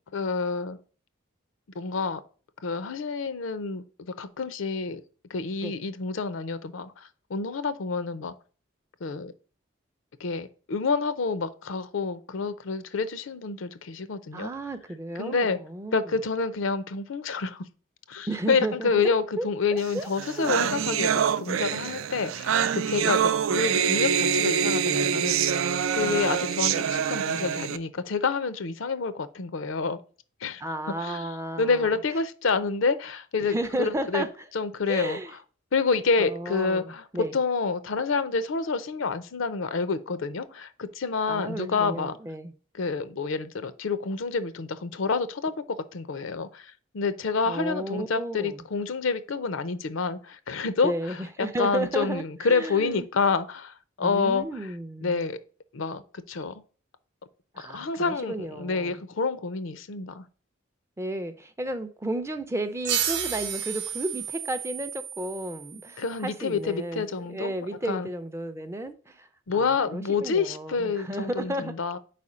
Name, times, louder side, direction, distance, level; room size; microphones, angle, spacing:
voice 1, 0.1-0.8 1.8-2.2 2.6-5.0 5.3-8.3 9.0-9.3 10.2-14.5 15.2-15.6 15.9-17.7 18.1-25.6 26.0-30.0 30.4-30.6 31.0-31.3 31.6-34.2 34.5-35.2 35.7-37.0 37.3-42.1 42.8-45.5 45.9-54.4 55.0-55.4 55.7-56.5 57.6-60.2 66.0-68.1 69.5-72.0, left 4 dB, 75° left, 0.5 m, -28 dB
voice 2, 14.3-16.2 18.3-20.1 20.5-20.7 23.0-23.2 26.1-26.2 30.6-32.0 33.4-34.3 34.9-35.3 36.2-37.4 41.3-42.5 47.5-48.6 50.8-53.1 54.0-55.3 57.6-59.0 61.0-71.7, right 1 dB, 15° right, 0.4 m, -33 dB
sound 1, 19.9-20.0 20.2-27.8, right 7 dB, 80° right, 0.4 m, -25 dB
sound 2, 62.8-66.1, right 9 dB, 60° right, 0.8 m, -32 dB
4.6 x 4.2 x 4.9 m
head